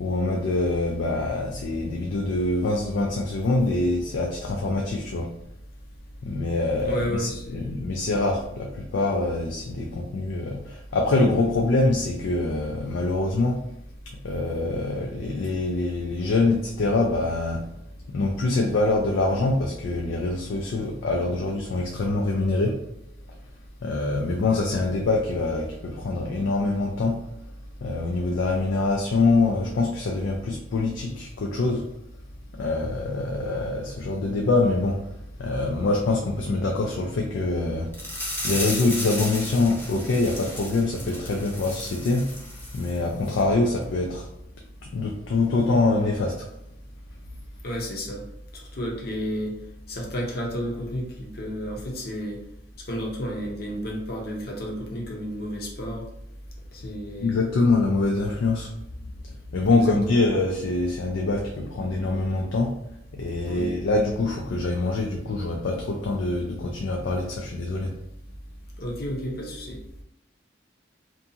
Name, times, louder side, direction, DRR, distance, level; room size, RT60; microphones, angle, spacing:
voice 1, 0.0-5.3 6.2-13.6 14.1-17.7 18.1-22.8 23.8-27.2 27.8-31.9 32.6-35.1 35.4-38.0 38.4-42.3 42.7-44.3 44.8-46.5 57.2-58.7 59.5-62.7 63.1-68.0, left 2 dB, 90° left, 1 dB, 0.4 m, -25 dB
voice 2, 6.8-7.7 47.6-48.2 48.7-49.6 49.9-52.4 52.9-56.0 56.7-57.4 59.7-60.2 63.4-63.8 68.8-69.8, equal, 55° left, -2 dB, 0.7 m, -32 dB
sound 1, 37.9-43.0 43.3-43.4 43.8-43.9, left 1 dB, 10° left, 0.7 m, -34 dB
2.6 x 2.3 x 2.7 m, 0.82 s
head